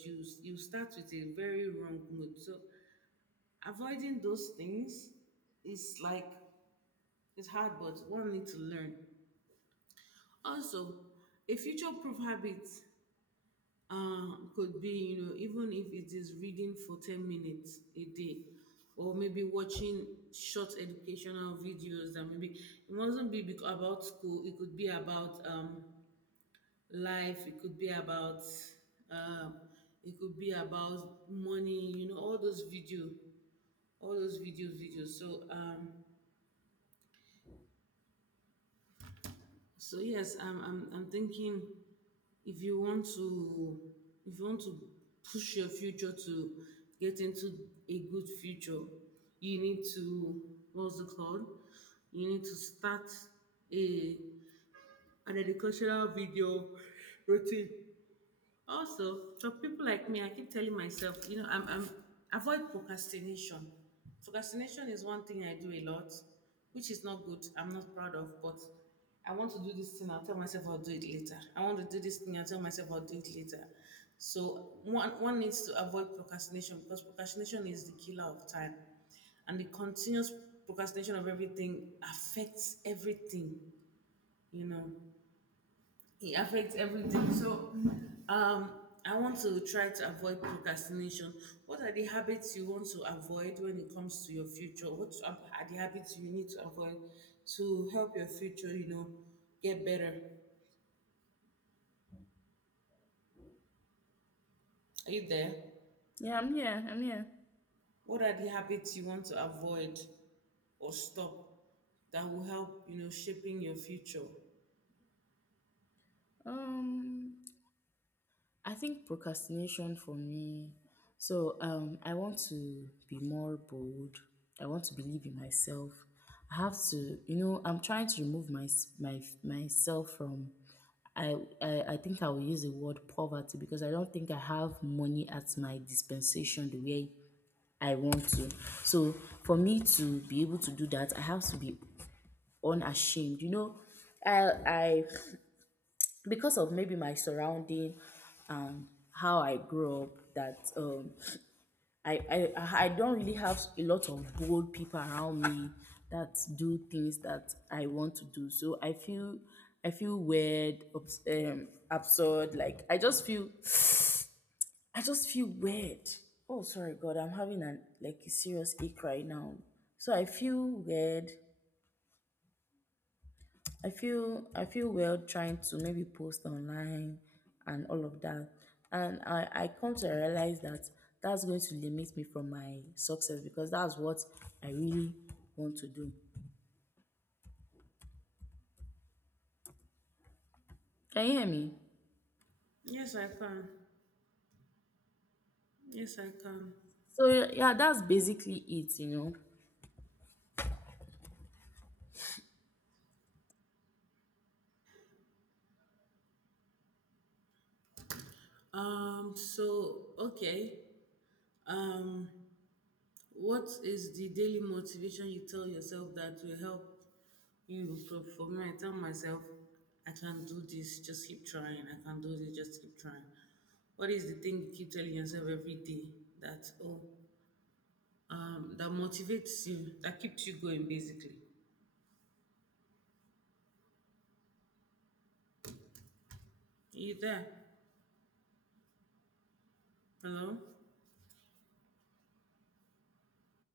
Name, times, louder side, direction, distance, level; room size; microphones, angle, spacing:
voice 1, 0.0-2.6 3.6-5.1 5.6-6.4 7.4-9.0 10.0-11.0 11.5-12.8 13.9-18.4 19.0-25.8 26.9-28.8 29.1-29.6 30.0-33.2 34.0-35.9 39.0-39.4 39.8-41.7 42.4-43.8 44.2-44.8 45.2-46.7 47.0-47.6 47.9-48.9 49.4-50.5 50.7-53.3 53.7-54.3 54.7-57.8 58.7-62.0 62.3-63.7 64.2-66.2 66.7-68.7 69.2-78.8 79.1-80.4 80.7-83.6 84.5-85.0 86.2-88.8 89.0-99.1 99.6-100.3 105.0-105.7 108.1-110.1 110.8-111.4 112.1-114.4 192.8-193.7 195.8-196.7 204.9-205.1 208.0-210.8 211.7-212.3 213.3-216.9 217.7-219.5 220.1-223.4 224.0-227.0 228.3-231.4 235.6-236.1 236.4-236.5 236.9-237.5 240.2-240.6, right 3 dB, 85° right, 1.5 m, -39 dB
voice 2, 106.2-107.3 116.4-117.4 118.6-120.7 121.2-124.2 124.6-126.0 126.3-130.5 131.2-137.1 137.8-142.1 142.6-145.4 146.2-148.9 149.1-151.4 152.0-157.4 157.7-164.3 164.9-166.2 166.5-169.6 170.0-171.4 173.8-177.2 177.7-178.5 178.9-180.8 181.2-185.1 185.6-186.5 191.1-191.8 197.2-199.4 200.6-201.0 202.1-202.4, left 2 dB, 10° left, 0.6 m, -35 dB
27.5 x 13.0 x 8.4 m
head